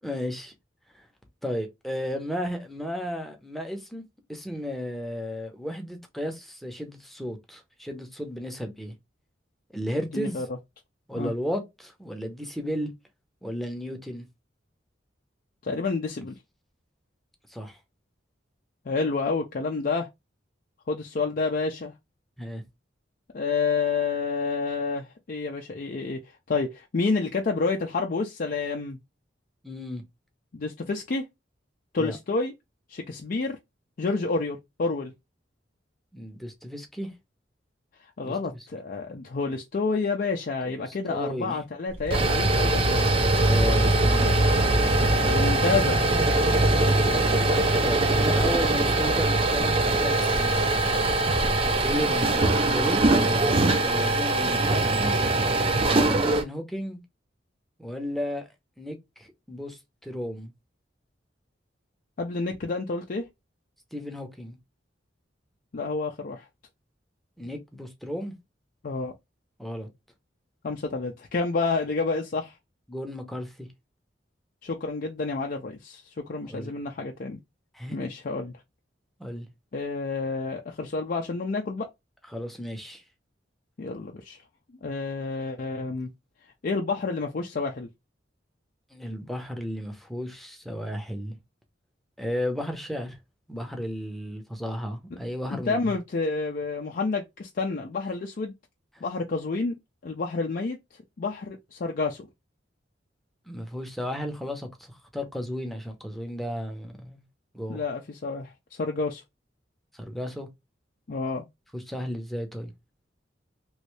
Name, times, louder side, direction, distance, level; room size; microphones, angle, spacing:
voice 1, 0.0-0.5 0.9-1.0 1.4-4.0 4.3-8.9 9.7-10.4 11.1-12.9 13.4-14.3 17.5-17.8 22.4-22.6 29.6-30.0 32.0-32.2 36.1-37.1 38.2-38.4 40.6-41.7 43.5-44.6 47.8-50.7 51.8-52.3 52.7-53.2 53.8-55.1 55.8-57.0 57.8-58.5 58.8-60.5 63.9-64.6 67.4-68.3 69.6-69.9 72.9-73.7 76.4-76.7 77.7-78.1 79.2-79.5 82.3-83.0 88.9-91.4 92.2-93.2 93.5-95.8 103.5-104.7 105.1-107.2 107.5-107.8 110.0-110.5 111.7-112.7, equal, ahead, 0.7 m, -34 dB
voice 2, 10.1-10.5 11.2-11.3 15.6-16.4 18.9-20.1 20.9-21.9 23.3-26.2 26.5-29.0 30.5-31.2 31.9-32.5 32.9-33.6 34.0-35.1 38.2-43.0 45.2-46.0 52.0-52.4 62.2-63.2 65.7-66.5 68.8-69.1 70.6-72.6 74.6-77.4 77.9-78.5 79.7-81.9 83.8-84.4 84.8-86.1 86.6-87.9 95.5-98.5 99.0-99.7 100.0-100.8 101.2-102.3 107.7-109.2 111.1-111.5, left 4 dB, 50° left, 0.5 m, -29 dB
sound 1, 41.9-56.4, right 2 dB, 30° right, 0.5 m, -22 dB
3.1 x 2.6 x 3.2 m
head